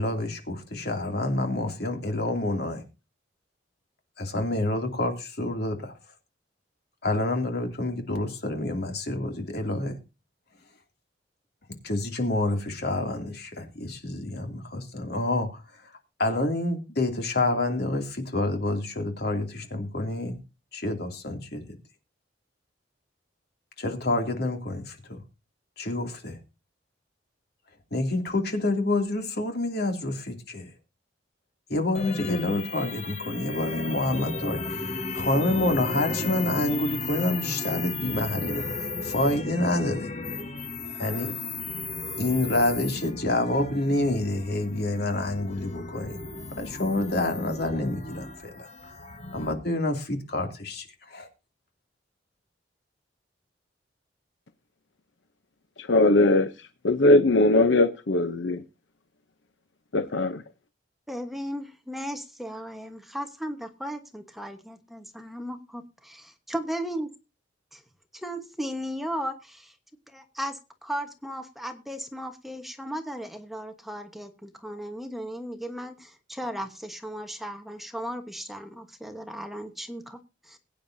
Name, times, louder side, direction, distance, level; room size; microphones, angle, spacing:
voice 1, 0.0-2.8 4.2-6.0 7.0-10.0 11.8-15.9 16.2-20.4 20.7-21.6 23.8-25.2 25.8-26.4 27.9-30.7 31.7-40.1 41.0-41.3 42.2-46.2 46.6-48.9 49.3-51.3, left 2 dB, 60° left, 2.7 m, -28 dB
sound 1, 31.9-49.5, left 3 dB, 40° left, 1.3 m, -34 dB
voice 2, 55.8-58.6 59.9-60.4, left 2 dB, 75° left, 0.8 m, -20 dB
voice 3, 61.1-65.6 66.5-67.1 67.7-67.8 68.1-69.7 70.1-80.2 80.4-80.6, equal, ahead, 1.2 m, -36 dB
21.5 x 9.2 x 2.7 m
head